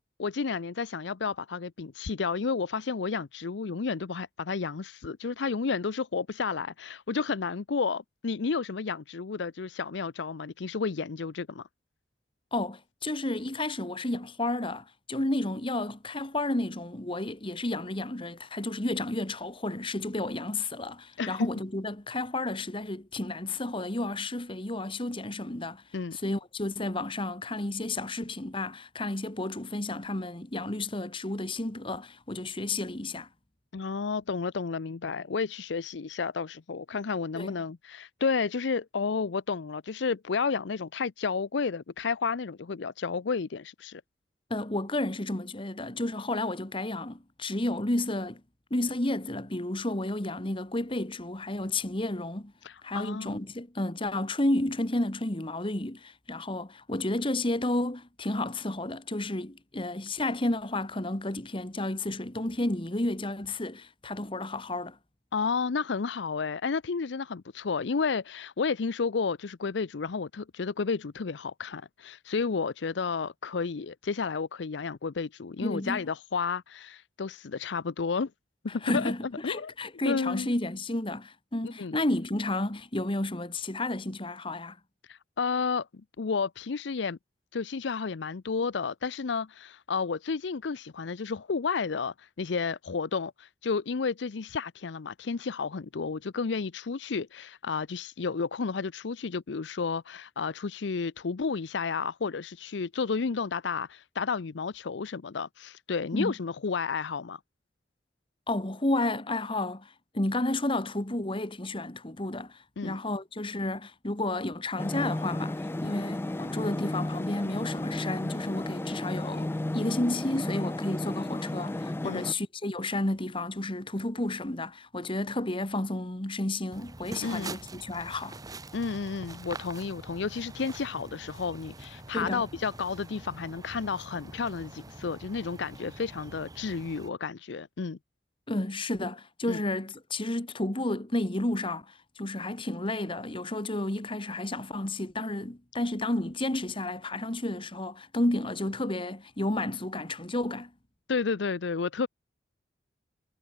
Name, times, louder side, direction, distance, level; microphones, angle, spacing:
voice 1, 0.2-11.6 21.2-21.5 25.9-26.2 33.7-44.0 52.6-53.4 65.3-78.3 78.7-79.1 79.4-79.7 80.0-80.5 81.8-82.0 85.1-85.9 86.2-87.2 87.5-107.4 112.8-113.0 122.0-122.2 127.2-127.6 128.7-138.0 139.5-139.6 151.1-152.1, left 5 dB, 75° left, 0.6 m, -31 dB
voice 2, 12.5-25.8 26.1-33.3 37.3-37.5 44.5-48.4 48.7-52.5 52.8-65.0 75.6-76.0 78.7-84.8 106.1-106.3 108.5-128.4 132.1-132.4 138.5-150.7, left 2 dB, 30° left, 1.7 m, -32 dB
sound 1, 114.8-122.3, left 1 dB, 10° left, 0.4 m, -33 dB
sound 2, 126.7-137.1, right 2 dB, 20° right, 1.7 m, -45 dB
head